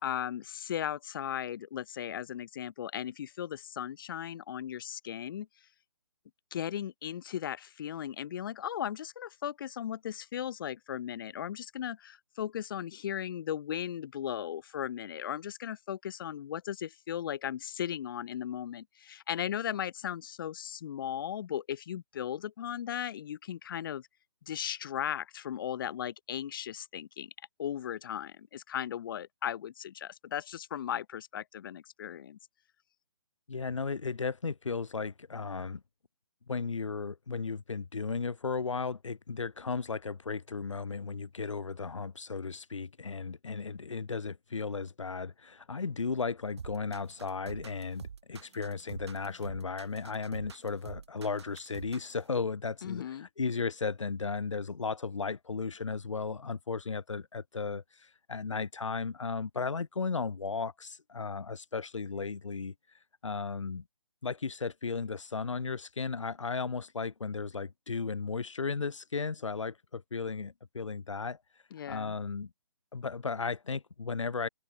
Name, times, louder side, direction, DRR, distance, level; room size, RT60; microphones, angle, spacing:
voice 1, 0.0-5.5 6.5-24.0 24.5-27.3 27.6-32.4 52.8-53.3 71.7-72.1, left 10 dB, 40° left, 2.9 m, -37 dB
voice 2, 33.5-35.8 36.5-62.7 63.2-63.8 64.2-71.4 71.9-72.5 72.9-74.5, left 4 dB, 70° left, 2.9 m, -35 dB
sound 1, 46.6-52.2, right 6 dB, 55° right, 7.7 m, -46 dB
open air
figure-of-eight pair, 145°, 17 cm